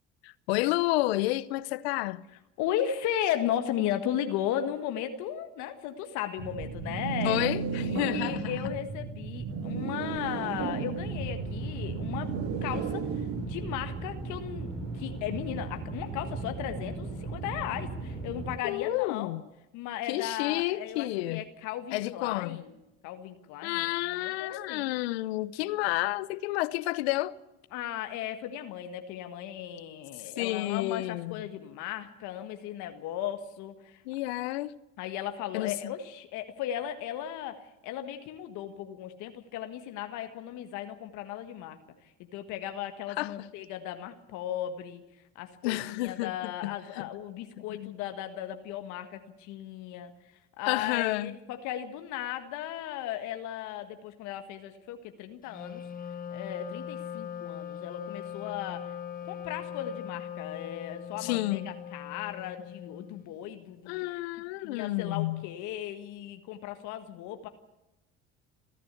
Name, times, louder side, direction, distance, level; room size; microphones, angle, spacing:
voice 1, 0.2-2.3 7.2-8.7 18.6-19.4 20.1-21.4 21.9-22.6 23.6-27.3 30.4-31.4 34.1-34.7 35.5-35.9 43.2-43.5 45.6-47.1 47.7-48.0 50.6-51.3 61.2-61.7 63.9-65.5, left 18 dB, 85° left, 0.8 m, -30 dB
voice 2, 2.6-7.5 8.1-12.3 12.6-14.7 14.9-19.3 19.7-22.7 23.0-24.9 27.7-34.0 35.0-41.8 42.2-45.0 45.4-50.1 50.6-55.8 56.3-58.9 59.2-64.1 64.6-67.5, left 11 dB, 70° left, 1.7 m, -36 dB
sound 1, 6.4-13.5, right 5 dB, 50° right, 2.6 m, -34 dB
sound 2, 11.0-18.5, right 3 dB, 65° right, 6.6 m, -37 dB
Wind instrument woodwind instrument, 55.5-63.3, left 9 dB, 30° left, 1.5 m, -40 dB
29.0 x 11.0 x 8.3 m
supercardioid pair, 80°, 31 cm